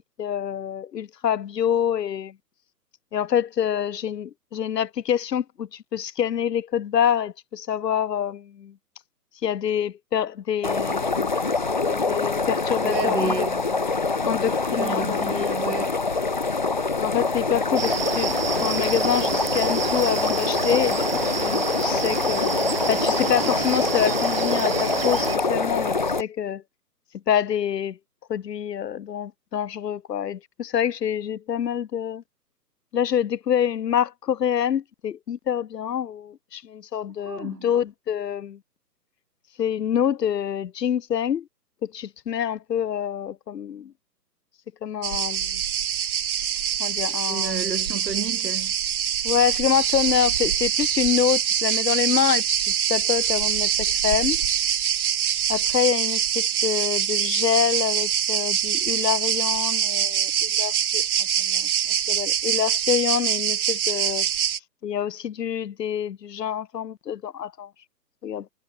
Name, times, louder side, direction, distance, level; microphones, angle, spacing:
voice 1, 0.2-2.3 3.1-8.7 9.4-11.6 11.9-13.3 14.3-15.6 17.0-22.6 22.9-26.6 27.3-28.0 28.3-32.2 32.9-38.6 39.6-41.5 41.8-43.9 44.8-45.6 46.8-47.6 49.2-52.6 52.9-54.4 55.5-61.0 61.4-61.7 62.1-64.3 64.8-67.7 68.2-68.5, left 9 dB, 80° left, 0.8 m, -26 dB
sound 1, 10.6-26.2, left 3 dB, 30° left, 0.4 m, -25 dB
voice 2, 12.8-13.7 14.7-16.0 37.2-37.7 47.3-48.7, right 4 dB, 75° right, 5.6 m, -31 dB
sound 2, 17.7-25.4, right 7 dB, 40° right, 0.4 m, -29 dB
sound 3, 45.0-64.6, right 9 dB, 60° right, 1.0 m, -24 dB
figure-of-eight pair, 135°, 49 cm